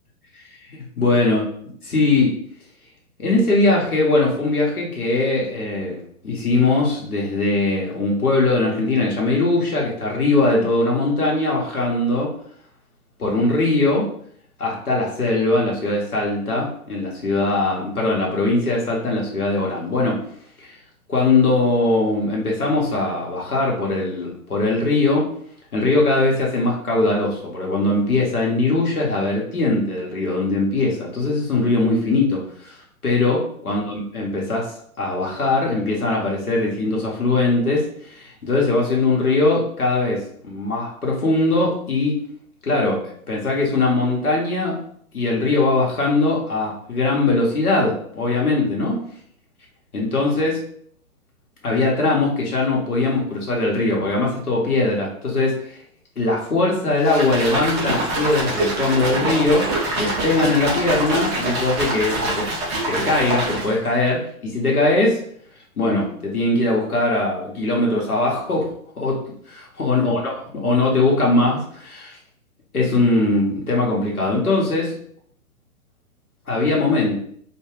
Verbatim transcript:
Bueno, sí, en ese viaje, bueno, fue un viaje que eh, hicimos desde un pueblo de la Argentina que se llama Iruya, que está arriba de toda una montaña, bajando por un río hasta la selva en la ciudad de Salta, en la ciudad, perdón, en la provincia de Salta, en la ciudad de Orán. Bueno, cuando empezamos a bajar por el, por el río, el río cada vez se hace más caudaloso, porque cuando empieza en Iruya es la vertiente del río donde empieza, entonces es un río muy finito, pero cuando empezás a bajar empiezan a aparecer distintos afluentes, entonces se va haciendo un río cada vez más profundo y, claro, pensá que es una montaña y el río va bajando a gran velocidad, obviamente, ¿no? Entonces había tramos que ya no podíamos cruzar el río, porque además es todo piedra. Entonces, la fuerza del agua levanta las piedras del fondo del río, que pegan en la pierna, entonces que te caigas, te puedes caer, y si te caes, bueno, te tienen que ir a buscar a kilómetros abajo, o, o, no, o, no, o no te buscan más. Es un tema complicado. Entonces, había momentos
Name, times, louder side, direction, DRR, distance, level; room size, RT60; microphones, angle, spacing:
voice 1, 0.7-1.5 1.8-2.4 3.2-12.3 13.2-14.1 14.6-20.2 20.6-20.8 21.1-25.3 25.7-32.8 33.0-42.2 42.6-44.8 45.1-48.9 49.9-50.6 51.6-55.8 56.2-59.7 60.0-62.5 62.9-65.2 65.8-69.2 69.5-72.2 72.7-74.9 76.5-77.1, left 2 dB, 90° left, -3 dB, 1.0 m, -21 dB
sound 1, 57.0-63.9, right 2 dB, 20° right, 0.5 m, -25 dB
2.7 x 2.3 x 3.0 m, 0.62 s
figure-of-eight pair, 120°, 43 cm